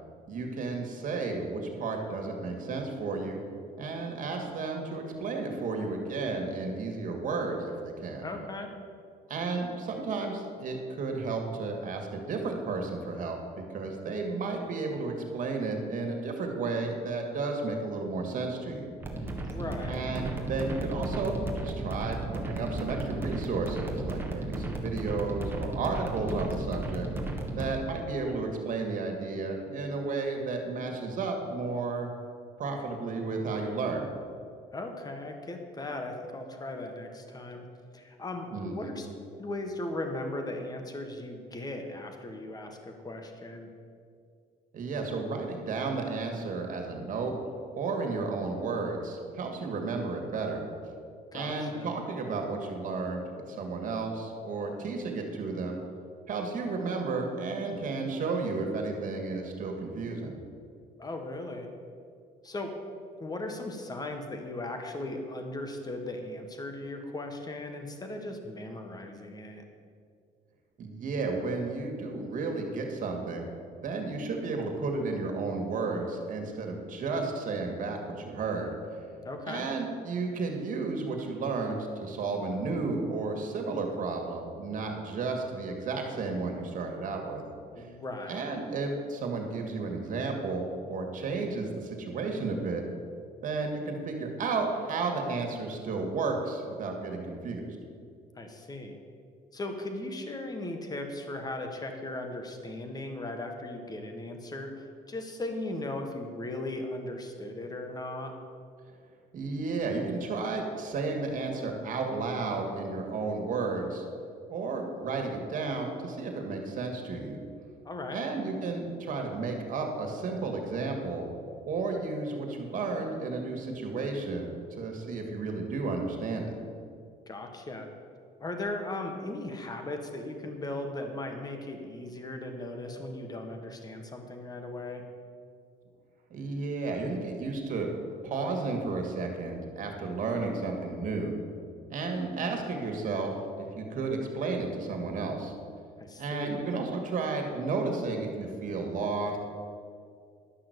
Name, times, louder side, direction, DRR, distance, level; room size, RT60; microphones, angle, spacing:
voice 1, 0.3-3.4 3.8-8.3 9.3-18.9 19.9-27.1 27.6-32.1 32.6-34.1 38.5-38.9 44.7-47.4 47.8-50.6 51.3-55.8 56.3-60.4 70.8-73.5 73.8-78.7 79.5-87.4 87.8-87.9 88.3-92.8 93.4-97.7 109.3-114.0 114.5-117.4 118.1-121.3 121.7-126.6 136.3-137.9 138.2-141.3 141.9-145.5 146.2-149.4, right 3 dB, 50° right, 3 dB, 2.1 m, -33 dB
voice 2, 8.2-8.7 19.3-20.1 34.7-37.7 37.9-43.7 51.3-51.9 61.0-61.7 62.4-62.7 63.2-69.6 79.2-79.7 87.7-88.5 98.3-99.0 99.5-108.3 117.8-118.2 127.3-127.9 128.4-135.0 146.0-146.6, left 2 dB, 20° left, 4 dB, 1.6 m, -37 dB
sound 1, 19.0-27.7, right 2 dB, 15° right, 1.6 m, -34 dB
11.5 x 6.1 x 8.1 m, 2.3 s
cardioid pair, 110°, 17 cm